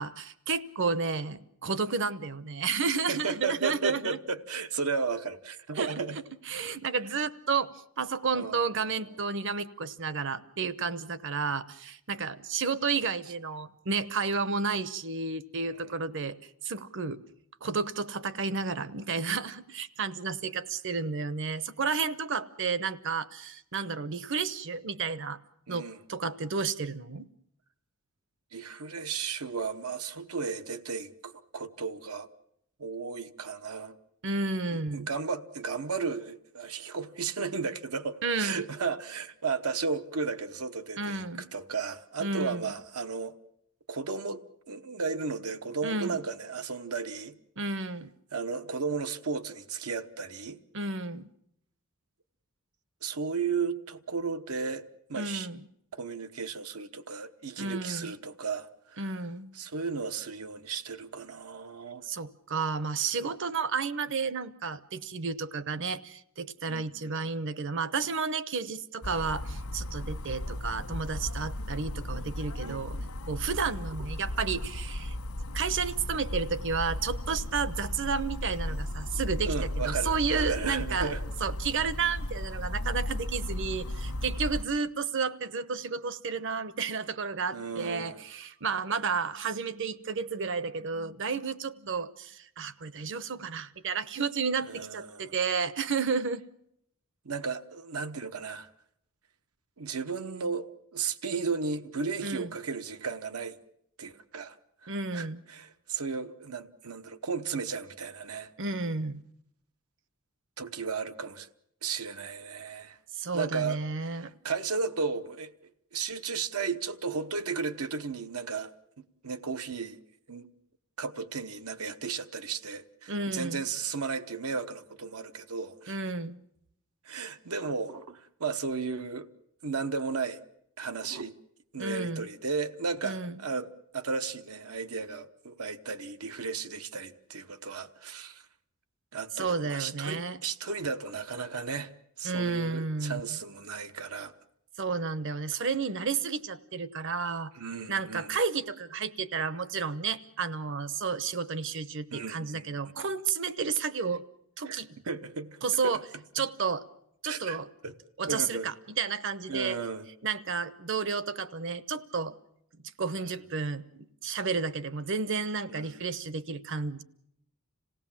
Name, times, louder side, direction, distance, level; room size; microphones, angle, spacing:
voice 1, 0.0-4.2 5.8-5.9 6.5-7.7 8.0-16.4 16.6-17.2 17.6-25.4 25.7-27.3 34.2-35.1 38.2-38.6 41.0-41.4 42.2-42.7 45.8-46.2 47.6-48.1 50.7-51.3 55.1-55.6 57.6-58.1 59.0-59.5 62.0-73.0 73.3-75.1 75.5-81.1 81.4-96.4 102.2-102.5 104.9-105.4 108.6-109.2 113.1-114.3 123.1-123.6 125.9-126.4 131.8-132.3 133.0-133.4 139.3-140.4 142.2-143.2 144.8-147.5 147.9-154.2 154.6-154.9 155.6-156.0 156.3-156.8 157.2-157.7 158.2-159.8 160.2-162.3 163.0-167.0, right 5 dB, 60° right, 0.9 m, -31 dB
voice 2, 3.1-6.2 8.3-9.0 15.7-15.9 25.7-26.0 28.5-32.3 32.8-34.0 34.7-41.2 41.5-43.3 43.9-47.4 48.3-50.6 53.0-54.8 55.1-55.5 55.9-59.1 59.5-62.0 66.7-67.2 72.6-73.2 79.5-81.2 87.5-88.2 94.7-95.3 97.2-98.7 99.8-103.6 104.0-104.6 104.8-108.5 110.6-111.5 111.8-113.0 113.3-115.5 115.9-118.7 119.2-120.0 120.3-120.5 121.0-126.0 127.0-129.3 129.6-130.4 130.8-131.3 131.7-138.4 139.1-141.9 142.2-144.3 147.5-148.3 152.1-152.7 154.6-155.6 155.8-155.9 157.2-157.9 158.3-158.7 159.5-160.1 165.7-166.0, right 5 dB, 90° right, 1.1 m, -34 dB
sound 1, 69.0-84.6, left 1 dB, 80° left, 1.2 m, -35 dB
27.0 x 17.0 x 7.3 m
head